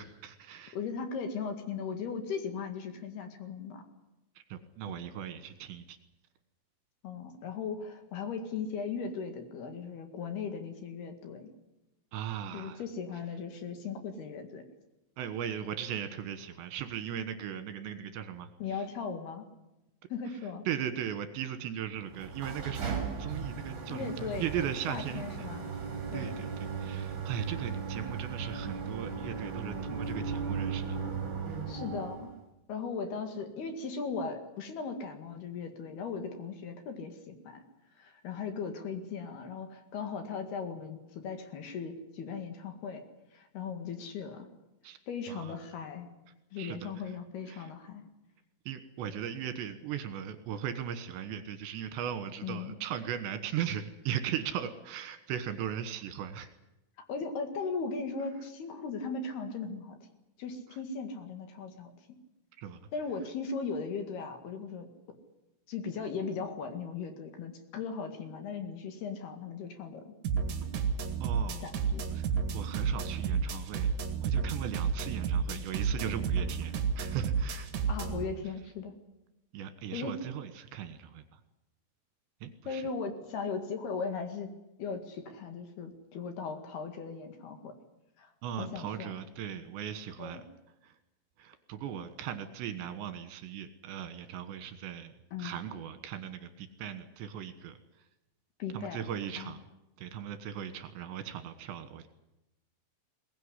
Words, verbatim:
我觉得他歌也挺好听的。我觉得我最喜欢的就是春夏秋冬吧。是吗？那我一会儿也去听一听。嗯，然后我还会听一些乐队的歌，就是国内的那些乐队，就是最啊。喜欢的就是新裤子乐队。哎，我也我之前也特别喜欢，是不是因为那个那个那个那个叫什么？你要跳舞吗？是吗？对对对，我第一次听就是这首歌，因为那个什么综艺，那个叫什么乐队乐队的夏天。夏天是吗？对。对对对。哎，这个节目真的是很多乐队都是通过这个节目认识的。是的，然后我当时因为其实我不是那么感冒这乐队，然后我有个同学特别喜欢，然后他就给我推荐了，然后刚好他要在我们所在城市举办演唱会，然后我们就去了，非常的哇，嗨，就是是的。演唱会上非常的嗨。因为我觉得乐队为什么我会这么喜欢乐队，就是因为他让我知道嗯，唱歌难听的人也可以唱，被很多人喜欢。我就呃，但是我跟你说，新裤子他们唱真的很好听，就是听现场真的超级好听。是吗？但是我听说有的乐队啊，我就不说，我就比较也比较火的那种乐队，可能歌好听嘛，但是你去现场，他们就唱的哦，散屁。我很少去演唱会，我就看过两次演唱会，有一次就是五月天。啊！五月天是的，也也是我最五月天。后一次看演唱会吧？哎，不是。但是我想有机会，我也还是要去看，就是比如陶陶喆的演唱会，好嗯，想去啊。陶喆，对，我也喜欢。对，不过我看的最难忘的一次乐呃演唱会是在嗯韩国看的那个 Big Bang 的最后一个，他们最后，BigBang 一场，对，他们的最后一场，然后我抢到票了，我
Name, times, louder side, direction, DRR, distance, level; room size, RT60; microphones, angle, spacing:
voice 1, 0.0-0.8 4.4-6.0 12.1-12.8 15.2-18.8 20.7-25.2 26.1-31.0 44.8-45.0 45.3-45.5 46.6-46.9 47.5-47.7 48.7-56.5 62.6-62.8 71.2-71.7 72.1-74.0 74.2-77.7 79.5-81.2 82.4-82.9 88.4-90.4 90.8-90.9 91.4-95.1 95.4-97.8 98.7-99.6 100.0-102.1, right 9 dB, 70° right, 10 dB, 3.5 m, -38 dB
voice 2, 0.7-3.8 4.9-5.0 7.0-11.5 12.5-14.7 18.6-19.5 20.1-20.6 23.9-25.7 26.1-26.4 31.7-32.3 32.7-37.6 38.0-43.0 43.3-44.5 45.1-46.1 46.5-48.0 52.4-52.7 57.1-60.0 60.4-61.9 62.9-64.9 65.7-70.1 71.6-72.0 77.9-78.9 79.9-80.2 82.7-84.5 84.8-87.7 88.2-88.3 88.6-89.1 90.2-90.5 95.3-95.6 98.6-99.0 99.4-99.5, left 5 dB, 60° left, 7 dB, 3.7 m, -38 dB
sound 1, 22.0-32.4, right 5 dB, 35° right, 4.2 m, -37 dB
sound 2, 70.2-78.2, right 6 dB, 55° right, 3.2 m, -31 dB
22.0 x 19.5 x 9.9 m, 0.94 s
omnidirectional pair, 5.6 m